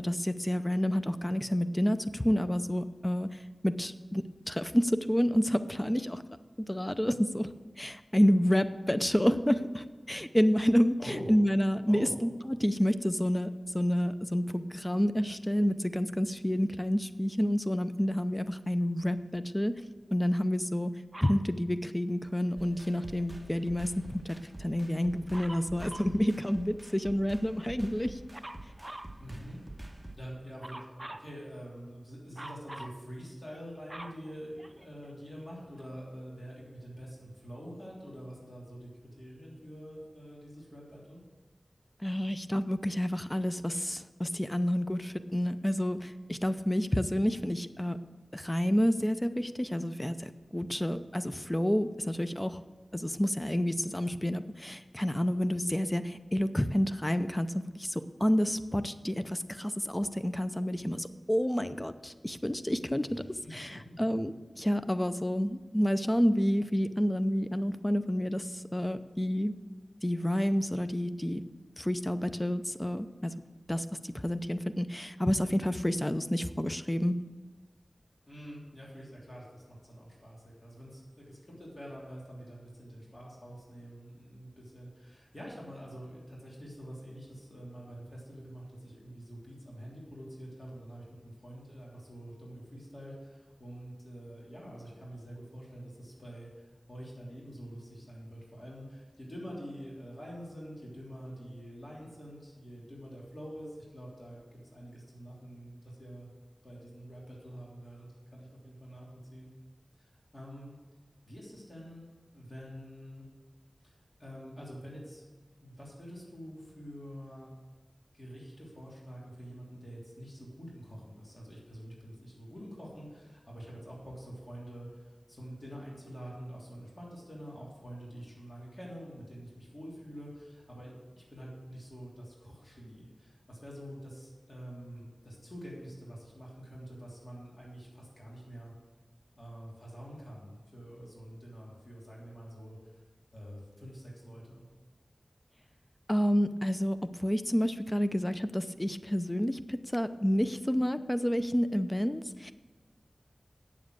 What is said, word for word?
Das ist jetzt sehr random, hat auch gar nichts mehr mit Dinner zu tun, aber so äh, mit Treffen zu tun. Und zwar plane ich auch gerade so ein Rap-Battle in meinem, in meiner nächsten Party. Ich möchte so eine, so eine, so ein Programm erstellen mit so ganz, ganz vielen kleinen Spielchen und so. Und am Ende haben wir einfach ein Rap-Battle. Und dann haben wir so Punkte, die wir kriegen können. Und je nachdem, wer die meisten Punkte hat, kriegt dann irgendwie einen Gewinn oder so. Also mega witzig und random eigentlich. Ja, ja, okay. Ähm, sind das dann so Freestyle-Reihen, die, äh, die ihr macht? Oder äh, wer irgendwie den besten Flow hat? Oder was sind da so die Kriterien für äh, dieses Rap-Battle? Äh, ich glaube wirklich einfach alles, was, was die anderen gut finden. Also ich glaube, für mich persönlich finde ich äh, Reime sehr, sehr wichtig. Also wer sehr gute, also Flow ist natürlich auch, also es muss ja irgendwie zusammenspielen, aber keine Ahnung, wenn du sehr, sehr eloquent reimen kannst und wirklich so on the spot dir etwas Krasses ausdenken kannst, dann bin ich immer so, oh mein Gott, ich wünschte, ich könnte das. Ähm, ja, aber so, mal schauen, wie, wie die anderen, wie die anderen Freunde von mir, das, äh, die, die Rhymes oder die, die Freestyle-Battles, äh, also das, was die präsentieren, finden. Aber es ist auf jeden Fall Freestyle, also es ist nicht vorgeschrieben. Ja, Freestyle, klar, das macht es dann auch spaßig. Also wenn es geskriptet wäre, dann wäre es dann wieder ein bisschen den Spaß rausnehmen, ein bisschen. Ja, ich habe mal also tatsächlich sowas Ähnliches äh, mal bei einem Festival gemacht, dass ich irgendwie so Beats am Handy produziert habe und dann habe ich mit einem Freund äh, einfach so dumm gefreestylt und äh, ja, also ich kann mir sehr gut vorstellen, dass es bei euch dann ebenso lustig sein wird. Vor allem, je dümmer die äh, Reime sind, je dümmer die Lines sind, je dümmer der Flow ist, ich glaube, da gibt es einiges zum Lachen, das ihr bei diesem Rap-Battle haben werdet. Kann ich auf jeden Fall nachvollziehen. Ähm, wie ist es denn, wenn, ähm, also wenn jetzt, was würdest du für Gerichte vorschlagen für jemanden, der jetzt nicht so gut im Kochen ist? Also ich persönlich bin jetzt nicht so gut im Kochen, aber ich habe jetzt auch Bock, so Freunde zum Dinner einzuladen, auch so ein entspanntes Dinner, auch Freunde, die ich schon lange kenne und mit denen ich mich wohlfühle, aber ich bin halt nicht so das Kochgenie. Was wäre so das, ähm, das Zugänglichste, was ich machen könnte, was man eigentlich fast gar nicht mehr äh, versauen kann für so ein Dinner, für, sagen wir mal, so äh, fünf, sechs Leute? Um, also, obwohl ich zum Beispiel gerade gesagt habe, dass ich persönlich Pizza nicht so mag bei so welchen Events,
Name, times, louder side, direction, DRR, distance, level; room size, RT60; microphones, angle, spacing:
voice 1, 0.0-3.3 3.6-6.2 6.7-7.5 7.8-19.7 20.1-20.9 21.2-28.2 42.0-48.0 48.3-52.6 52.9-63.2 63.5-63.7 64.0-69.5 70.0-71.4 71.8-73.3 73.7-77.1 146.1-152.5, equal, 15° left, 11 dB, 0.6 m, -29 dB
voice 2, 11.0-11.3 11.9-12.1 29.2-29.6 30.1-41.2 63.1-64.1 78.3-106.3 106.6-109.5 110.0-110.8 111.2-112.1 112.3-113.3 114.2-115.2 115.6-117.5 118.1-138.7 139.4-143.0 143.3-144.6, equal, 35° left, -5 dB, 3.1 m, -46 dB
Dog, 21.1-21.5 25.3-26.2 28.3-29.2 30.6-31.3 32.3-33.0 33.5-35.0 35.8-35.9, right 1 dB, 30° right, 0.5 m, -44 dB
sound 1, 22.6-30.1, right 1 dB, 10° right, 1.5 m, -47 dB
8.6 x 7.3 x 7.9 m, 1.4 s
wide cardioid pair, 60°, 0 cm